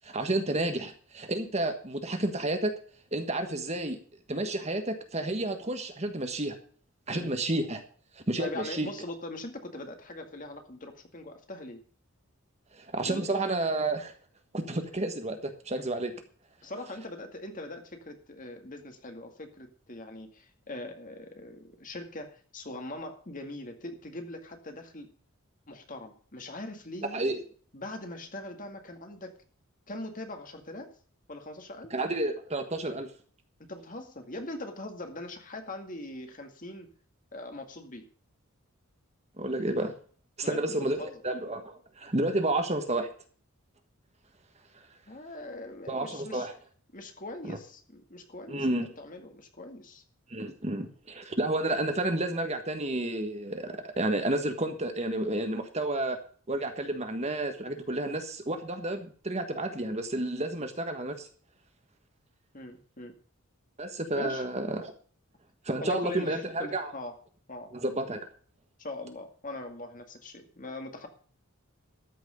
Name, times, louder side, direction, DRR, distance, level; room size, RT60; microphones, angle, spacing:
voice 1, 0.0-2.7 3.1-4.0 4.3-6.6 7.1-7.8 8.1-8.9 12.7-14.1 14.5-16.1 27.1-27.4 31.9-33.1 39.4-40.0 40.4-43.1 45.9-46.5 47.5-47.6 48.5-48.9 50.3-56.2 56.5-61.3 63.8-64.9 65.6-66.9 67.7-68.3, right 2 dB, 30° right, 7 dB, 1.4 m, -31 dB
voice 2, 8.4-11.8 13.0-13.4 16.6-25.1 25.7-27.2 27.7-29.3 29.9-30.9 31.3-31.9 33.6-36.9 37.3-38.0 40.4-41.2 45.1-46.5 46.9-50.0 62.5-63.1 64.1-64.4 65.8-67.2 67.5-67.7 68.8-71.1, left 2 dB, 35° left, 5 dB, 2.1 m, -41 dB
13.5 x 6.2 x 7.9 m, 0.43 s
head